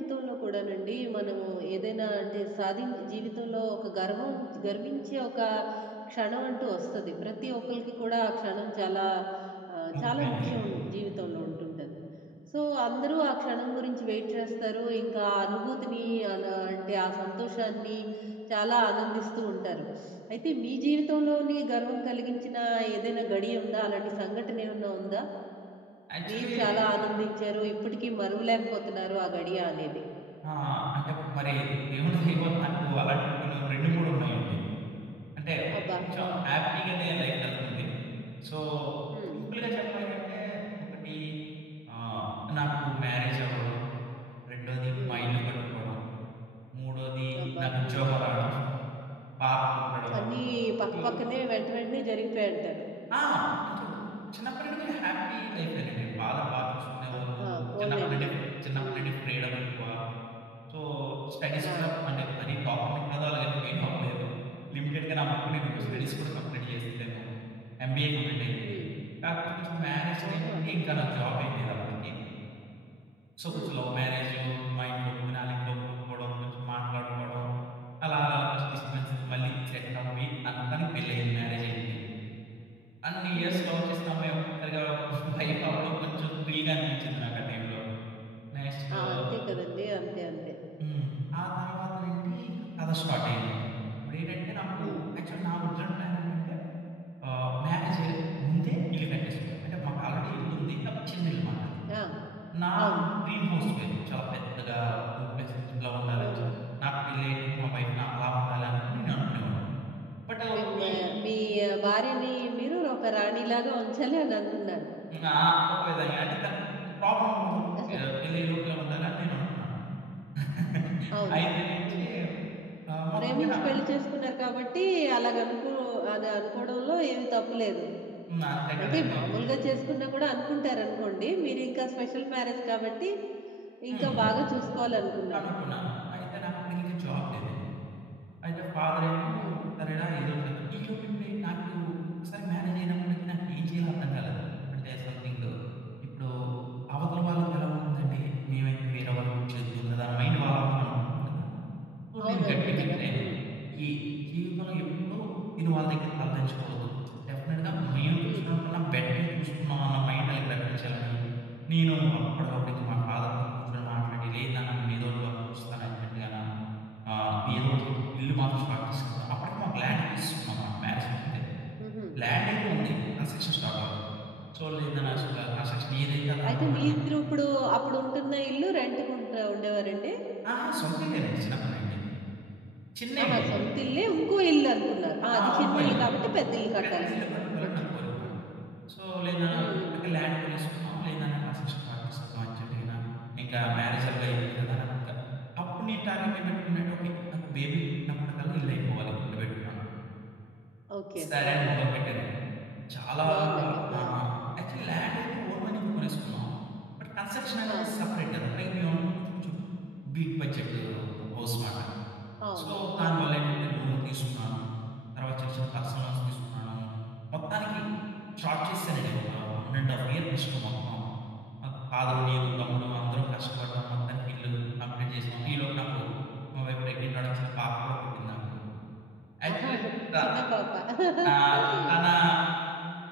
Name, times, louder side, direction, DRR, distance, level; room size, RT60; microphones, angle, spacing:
voice 1, 0.0-5.7 6.1-9.3 9.7-11.9 12.5-18.1 18.5-25.3 26.3-30.0 35.7-36.4 39.1-39.4 45.0-45.3 47.3-48.1 50.1-52.8 57.1-58.3 58.8-59.1 61.6-61.9 65.8-66.1 68.6-69.0 70.2-70.6 73.5-73.8 83.3-83.7 88.9-90.6 94.8-95.1 101.9-102.2 102.8-103.0 106.2-106.5 110.5-114.9 117.8-118.0 121.1-121.4 121.9-122.1 123.2-127.9 128.8-133.2 133.8-135.4 139.3-139.6 152.2-153.4 158.2-158.5 171.8-172.2 172.5-172.8 175.0-175.3 176.4-180.2 183.2-187.9 188.2-188.4 189.5-190.2 200.9-201.8 203.2-204.2 207.7-208.0 212.4-213.3 213.5-213.8 222.1-222.8 229.5-229.9 230.2-231.9, right 3 dB, 55° right, 3 dB, 2.6 m, -31 dB
voice 2, 9.9-10.5 26.1-26.7 30.4-34.6 35.4-35.6 36.0-37.9 38.4-38.9 39.3-40.6 41.0-41.4 41.9-43.8 44.5-46.0 46.7-48.6 49.4-50.2 50.9-51.1 53.1-53.9 54.3-58.3 58.6-60.0 60.7-64.3 64.7-67.2 67.8-68.8 69.2-72.2 73.4-77.5 78.0-82.0 83.0-87.8 88.5-89.2 90.8-93.6 94.0-96.6 97.2-101.7 102.5-106.4 106.8-109.6 110.3-111.0 115.1-116.6 117.0-119.8 120.4-122.3 122.9-123.6 128.3-129.2 133.9-134.2 135.3-137.7 138.4-142.0 142.3-144.4 144.7-145.6 146.2-146.5 146.9-151.5 152.1-153.2 153.7-154.0 154.3-155.3 155.6-156.9 157.2-161.2 161.7-166.5 167.1-171.4 172.1-174.0 174.5-177.0 180.4-182.0 183.0-183.5 185.3-186.0 186.8-188.3 189.0-193.0 193.3-195.1 195.6-197.0 197.4-199.8 201.2-202.3 202.9-204.3 204.6-206.5 207.0-209.6 210.0-211.9 212.5-214.7 215.2-216.9 217.3-217.8 218.4-221.0 221.6-226.1 226.5-228.4 229.4-229.8 230.1-230.3 231.2-231.6 231.9-232.3, right 2 dB, 80° right, -2 dB, 6.9 m, -31 dB
27.5 x 26.5 x 4.6 m, 2.6 s
cardioid pair, 60°, 16 cm